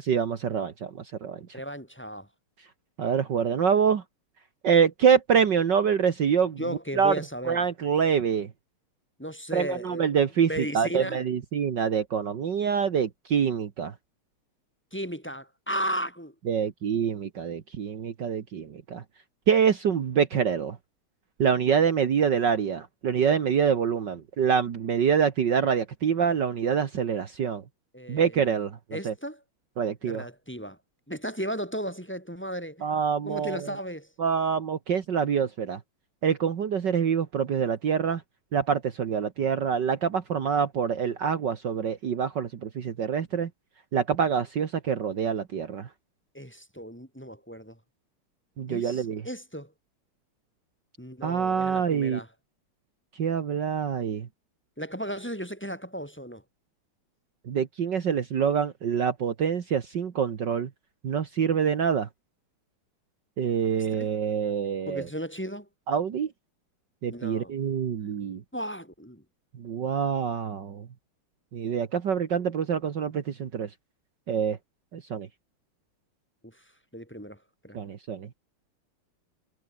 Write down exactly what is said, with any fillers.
Sí, vamos a hacer revancha, vamos a hacer revancha. Revancha. A ver, jugar de nuevo. Eh, ¿Qué premio Nobel recibió Lord Frank Levy? No sé. Premio Nobel de Física, medicina. de Medicina, de Economía, de Química. Química. ¡Ah! De Química, de Química, de Química. ¿Qué es un becquerel? La unidad de medida del área, la unidad de medida de volumen, la medida de actividad radiactiva, la unidad de aceleración. Eh, becquerel. No ¿Esta? Sé, radiactiva. Radiactiva. Me estás llevando todas, hija de tu madre. Vamos, ¿cómo te lo sabes? Vamos, ¿qué es la biosfera? El conjunto de seres vivos propios de la Tierra, la parte sólida de la Tierra, la capa formada por el agua sobre y bajo la superficie terrestre, la capa gaseosa que rodea la Tierra. Esto, no me acuerdo. Yo ya le dije. Esto. No, Ay, ¿qué habláis? La capa gaseosa, yo sé que es la capa ozono. ¿De quién es el eslogan La potencia sin control no sirve de nada? Eh... ¿Porque suena chido? ¿Audi? De Pirelli. No. Wow. Ni idea. ¿Qué fabricante produce la consola PlayStation tres? Eh, Sony. Uf, le di primero. Creo. Sony, Sony.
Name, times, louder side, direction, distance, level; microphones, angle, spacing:
voice 1, 0.1-0.9 1.2-1.6 3.0-4.0 4.6-6.6 6.9-7.2 7.5-8.5 9.5-13.9 16.5-19.0 19.5-20.8 21.4-27.6 28.1-28.8 29.0-29.1 29.8-30.2 32.8-33.7 34.2-35.8 36.2-38.2 38.5-43.5 43.9-45.9 48.6-49.3 51.2-52.2 53.2-54.3 57.5-60.7 61.0-62.1 63.4-65.1 65.9-66.3 67.0-68.4 69.6-70.9 71.5-73.7 74.3-74.6 74.9-75.3 77.7-78.3, right 7 dB, 55° right, 2.0 m, -26 dB
voice 2, 1.5-2.3 6.6-7.6 9.2-10.1 10.5-11.2 14.9-16.3 27.9-28.3 28.9-29.4 30.1-30.8 31.1-32.9 33.2-34.1 46.3-47.8 48.7-49.7 51.0-52.3 54.8-56.4 63.9-64.1 64.9-65.7 67.1-67.5 68.5-69.2 76.5-76.6 76.9-77.4 77.6-77.8, equal, 5° left, 3.9 m, -35 dB
omnidirectional pair, 2.4 m